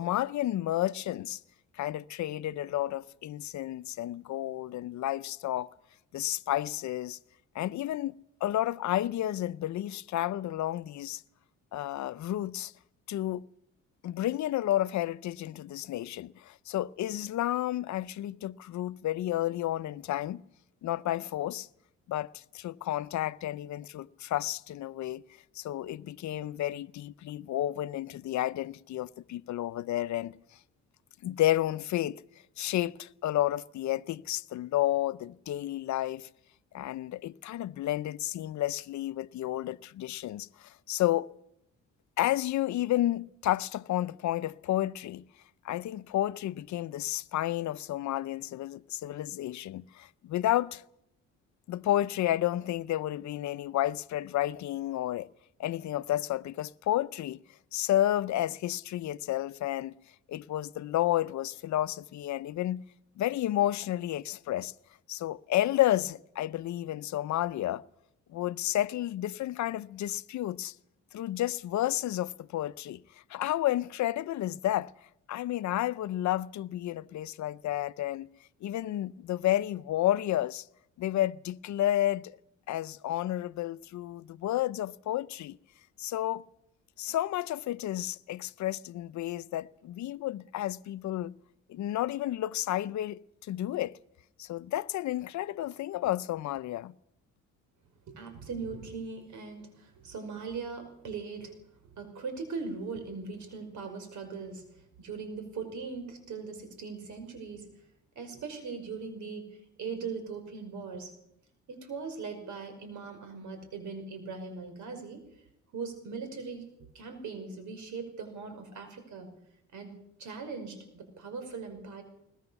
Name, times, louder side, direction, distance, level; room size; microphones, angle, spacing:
voice 1, 0.0-1.4 1.7-5.7 6.1-7.2 7.5-11.2 11.7-12.7 13.1-13.5 14.0-20.4 20.8-21.7 22.1-25.2 25.5-30.4 31.2-32.2 32.6-36.3 36.7-41.3 42.2-45.3 45.6-50.8 51.7-55.3 55.6-57.4 57.7-59.9 60.3-62.8 63.2-64.7 65.1-67.8 68.3-70.8 71.1-73.0 73.3-74.9 75.3-78.3 78.6-80.7 81.0-82.4 82.7-85.6 86.0-86.4 87.0-91.3 91.7-94.0 94.4-96.9, left 13 dB, 70° left, 0.7 m, -31 dB
voice 2, 98.1-101.6 101.8-107.6 108.2-111.1 111.7-115.2 115.7-116.6 116.9-119.3 119.7-119.9 120.2-122.0, right 4 dB, 75° right, 5.6 m, -40 dB
21.0 x 20.0 x 7.1 m
cardioid pair, 90°, 30 cm